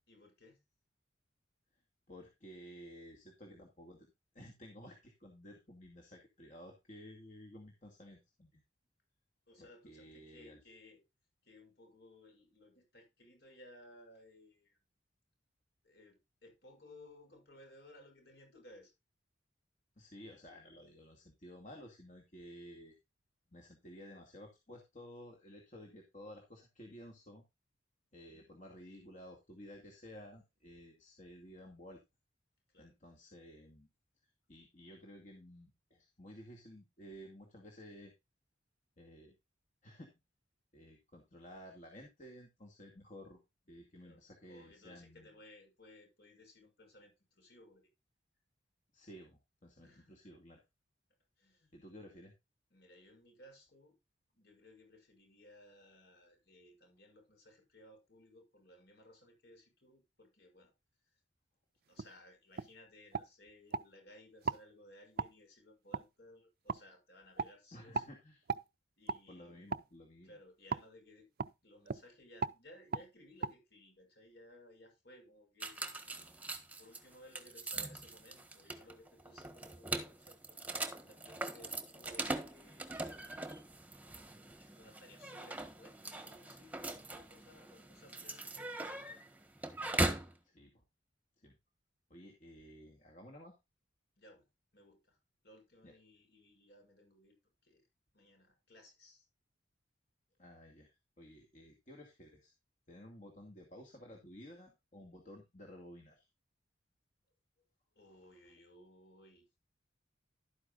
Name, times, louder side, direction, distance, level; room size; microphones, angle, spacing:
voice 1, 0.1-0.6 9.5-11.0 11.4-14.8 15.8-18.9 28.3-28.5 32.7-33.0 44.0-47.9 49.8-50.2 51.4-51.7 52.7-54.0 54.3-60.7 61.9-68.0 69.0-69.7 70.2-71.3 71.6-76.0 76.8-83.6 84.4-89.2 94.2-94.5 94.7-95.2 95.4-97.4 97.6-97.8 98.1-99.3 107.9-109.5, left 1 dB, 60° left, 6.2 m, -60 dB
voice 2, 2.1-8.6 9.6-10.6 20.0-23.0 23.5-27.4 28.1-32.0 32.8-33.9 34.5-38.1 39.0-39.4 39.8-40.1 40.7-43.4 43.7-45.3 48.9-50.6 51.7-52.3 67.7-68.5 69.3-70.4 90.4-90.8 91.4-91.6 92.1-93.6 95.8-95.9 100.4-102.5 102.9-106.3 108.1-108.2, equal, 40° left, 2.3 m, -54 dB
sound 1, 62.0-62.1 62.6-62.7 63.1-63.9 64.4-64.6 65.2-65.3 65.9-66.1 66.7-66.8 67.4-67.5 67.9-68.1 68.5-68.7 69.1-69.2 69.7-69.9 70.7-70.9 71.4-71.5 71.9-72.0 72.4-72.6 72.9-73.1 73.4-73.5, right 5 dB, 50° right, 0.5 m, -37 dB
Key unlocks a squeaky door the door opens and gets closed, 75.6-90.3, right 2 dB, 10° right, 1.3 m, -41 dB
12.0 x 9.8 x 2.5 m
head